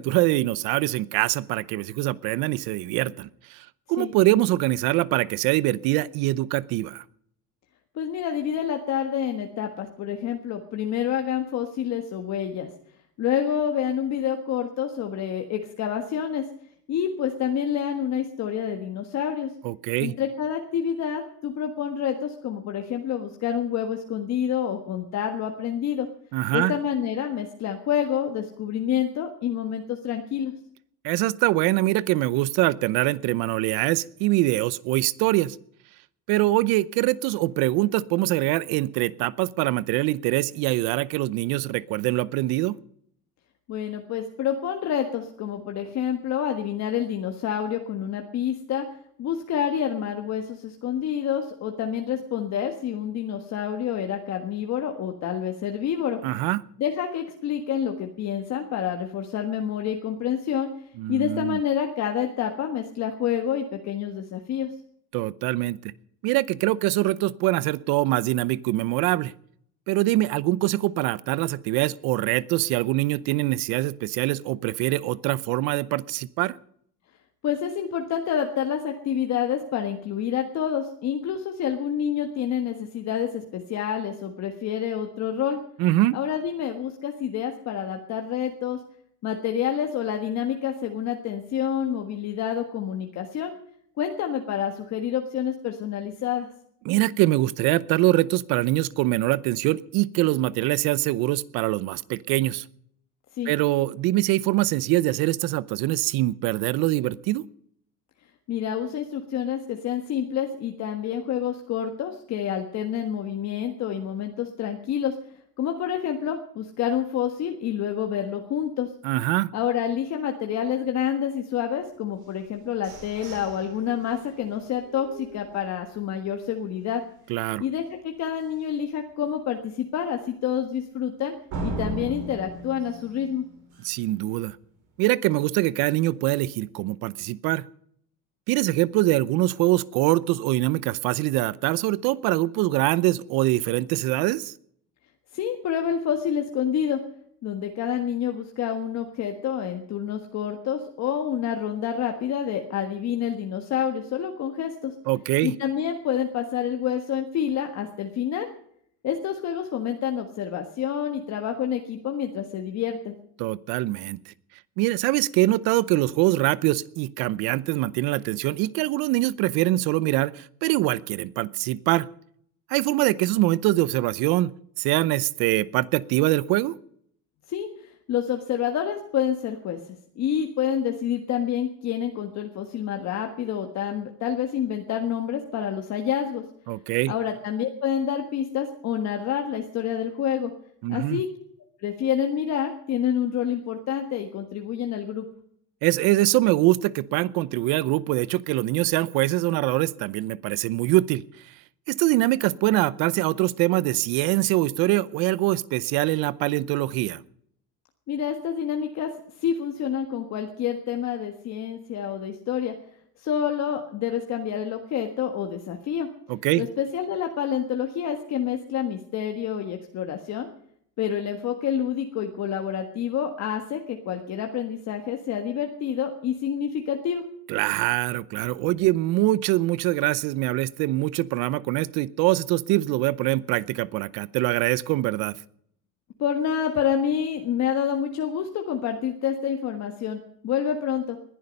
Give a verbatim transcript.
Cultura de dinosaurios en casa para que mis hijos aprendan y se diviertan. ¿Cómo Sí, podríamos organizarla para que sea divertida y educativa? pues mira, divide la tarde en etapas. Por ejemplo, primero hagan fósiles o huellas, luego vean un video corto sobre excavaciones y pues también lean una historia de dinosaurios. Ok, Entre cada actividad, tú propon retos como por ejemplo buscar un huevo escondido o contar lo aprendido. De esta ajá. manera mezclan juego, descubrimiento y momentos tranquilos. Esa está buena, mira que me gusta alternar entre manualidades y videos o historias. Pero oye, ¿qué retos o preguntas podemos agregar entre etapas para mantener el interés y ayudar a que los niños recuerden lo aprendido? Bueno, pues propon retos, como por ejemplo adivinar el dinosaurio con una pista, buscar y armar huesos escondidos, o también responder si un dinosaurio era carnívoro o tal vez herbívoro. Ajá. Deja que expliquen lo que piensan para reforzar memoria y comprensión, y de esta Mm, manera cada etapa mezcla juego y pequeños desafíos. totalmente. Mira que creo que esos retos pueden hacer todo más dinámico y memorable. Pero dime, ¿algún consejo para adaptar las actividades o retos si algún niño tiene necesidades especiales o prefiere otra forma de participar? Pues es importante adaptar las actividades para incluir a todos, incluso si algún niño tiene necesidades especiales o prefiere otro rol. Ujú. Ahora dime, ¿buscas ideas para adaptar retos, materiales o la dinámica según atención, movilidad o comunicación? Cuéntame para sugerir opciones personalizadas. Mira que me gustaría adaptar los retos para niños con menor atención y que los materiales sean seguros para los más pequeños. Sí. Pero dime si hay formas sencillas de hacer estas adaptaciones sin perder lo divertido. Mira, usa instrucciones que sean simples y también juegos cortos que alternen movimiento y momentos tranquilos, como por ejemplo buscar un fósil y luego verlo juntos. Ajá. Ahora, elige materiales grandes y suaves, como por ejemplo la tela o alguna masa que no sea tóxica para su mayor seguridad. Claro. Y deja que cada niño elija cómo participar, así todos disfrutan y también interactúan a su ritmo. Sin duda. Mira que me gusta que cada niño pueda elegir cómo participar. ¿Tienes ejemplos de algunos juegos cortos o dinámicas fáciles de adaptar, sobre todo para grupos grandes o de diferentes edades? Sí, prueba el fósil escondido, donde cada niño busca un objeto en turnos cortos o una ronda rápida de adivina el dinosaurio, solo con gestos. Ok. Y también pueden pasar el hueso en fila hasta el final. Estos juegos fomentan observación y trabajo en equipo mientras se divierten. Totalmente. Mira, ¿sabes qué? He notado que los juegos rápidos y cambiantes mantienen la atención y que algunos niños prefieren solo mirar, pero igual quieren participar. ¿Hay forma de que esos momentos de observación sean este, parte activa del juego? Sí, los observadores pueden ser jueces y pueden decidir también quién encontró el fósil más rápido o tam- tal vez inventar nombres para los hallazgos. Ok. Ahora, también pueden dar pistas o narrar la historia del juego. Ujú. Así, quienes prefieren mirar, tienen un rol importante y contribuyen al grupo. Es, es- eso me gusta que puedan contribuir al grupo. De hecho, que los niños sean jueces o narradores también me parece muy útil. ¿Estas dinámicas pueden adaptarse a otros temas de ciencia o historia o hay algo especial en la paleontología? Mira, estas dinámicas sí funcionan con cualquier tema de ciencia o de historia, solo debes cambiar el objeto o desafío. Ok. Lo especial de la paleontología es que mezcla misterio y exploración, pero el enfoque lúdico y colaborativo hace que cualquier aprendizaje sea divertido y significativo. Claro, claro. Oye, muchas, muchas gracias. Me hablaste mucho el programa con esto y todos estos tips los voy a poner en práctica por acá. Te lo agradezco en verdad. Por nada, para mí me ha dado mucho gusto compartirte esta información. Vuelve pronto.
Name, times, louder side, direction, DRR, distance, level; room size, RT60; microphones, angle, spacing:
voice 1, 0.0-7.0 19.6-20.2 26.3-26.7 31.0-35.6 36.3-42.8 56.2-56.6 61.0-61.6 65.1-65.8 66.2-69.3 69.9-76.5 85.8-86.2 96.9-102.6 103.5-107.4 119.0-119.5 127.3-127.6 133.8-134.6 135.0-137.6 138.5-144.5 155.1-155.5 163.4-164.3 164.8-172.1 172.7-174.5 174.8-176.8 186.7-187.1 190.8-191.2 195.8-201.2 201.9-207.2 216.3-216.6 227.5-235.4, right 17 dB, 80° right, 20 dB, 0.8 m, -23 dB
voice 2, 7.9-12.7 13.2-16.5 16.9-19.5 20.0-26.1 26.5-30.5 43.7-48.9 49.2-56.2 56.8-60.7 61.1-64.7 77.4-85.6 86.1-88.8 89.2-93.5 94.0-96.5 103.3-103.5 108.5-115.1 115.6-118.9 119.5-127.0 127.6-131.3 131.6-133.4 145.3-147.0 147.4-154.9 155.4-158.5 159.0-163.2 177.5-179.8 180.2-186.4 187.1-190.5 190.9-191.3 191.8-195.3 208.1-209.1 209.4-212.7 213.2-216.1 216.6-220.5 221.0-227.2 236.2-241.2, left 9 dB, 50° left, 4 dB, 1.6 m, -28 dB
sound 1, 122.2-126.1 126.6-126.7 127.0-127.4 127.8-127.9 128.4-128.5 131.5-134.2, right 2 dB, 55° right, 5.9 m, -38 dB
20.5 x 11.5 x 5.3 m, 0.67 s
cardioid pair, 150°, 36 cm